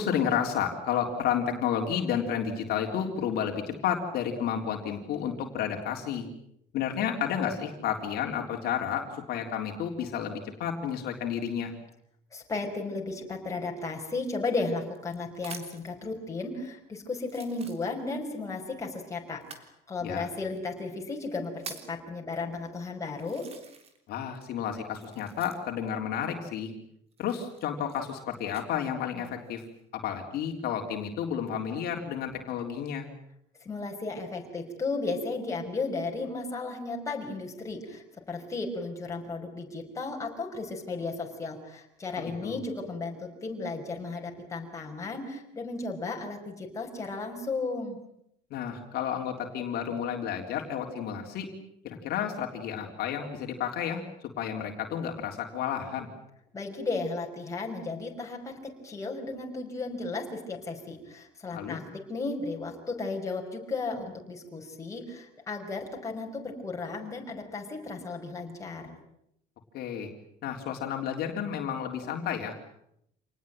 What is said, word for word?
Sering ngerasa kalau peran teknologi dan tren digital itu berubah lebih cepat dari kemampuan timku untuk beradaptasi. Sebenarnya ada nggak sih latihan atau cara supaya kami itu bisa lebih cepat menyesuaikan dirinya? Supaya tim lebih cepat beradaptasi, coba deh lakukan latihan singkat rutin, diskusi tren mingguan, dan simulasi kasus nyata. Ya, Kolaborasi lintas divisi juga mempercepat penyebaran pengetahuan baru. wah simulasi kasus nyata terdengar menarik sih. Terus contoh kasus seperti apa yang paling efektif? Apalagi kalau tim itu belum familiar dengan teknologinya. Simulasi yang efektif tuh biasanya diambil dari masalah nyata di industri, seperti peluncuran produk digital atau krisis media sosial. Cara Oh ini gitu. cukup membantu tim belajar menghadapi tantangan dan mencoba alat digital secara langsung. Nah, kalau anggota tim baru mulai belajar lewat simulasi, kira-kira strategi apa yang bisa dipakai ya supaya mereka tuh nggak merasa kewalahan? Bagi deh latihan menjadi tahapan kecil dengan tujuan jelas di setiap sesi. Setelah Lalu, praktik nih, beri waktu tanya jawab juga untuk diskusi agar tekanan tuh berkurang dan adaptasi terasa lebih lancar. oke. Nah, suasana belajar kan memang lebih santai ya.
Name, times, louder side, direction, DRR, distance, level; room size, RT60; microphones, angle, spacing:
voice 1, 0.0-6.3 6.7-11.7 20.0-20.3 24.1-26.7 27.2-29.6 29.9-33.1 42.2-42.6 48.5-51.5 51.8-54.0 54.4-56.1 61.5-61.8 69.7-70.1 70.4-72.7, left 8 dB, 65° left, 2 dB, 3.7 m, -31 dB
voice 2, 12.3-23.5 33.6-48.0 56.5-61.8 62.1-69.0, left 3 dB, 15° left, 1 dB, 5.7 m, -34 dB
sound 1, 14.3-16.0 16.7-16.8 17.2-18.3 19.4-19.7 20.6-20.7 21.2-22.0 22.7-22.8 23.2-24.1 24.4-25.9 27.1-28.7 29.3-29.8, right 5 dB, 35° right, 3.6 m, -47 dB
28.0 x 19.5 x 9.2 m, 0.75 s
cardioid pair, 150°, 18 cm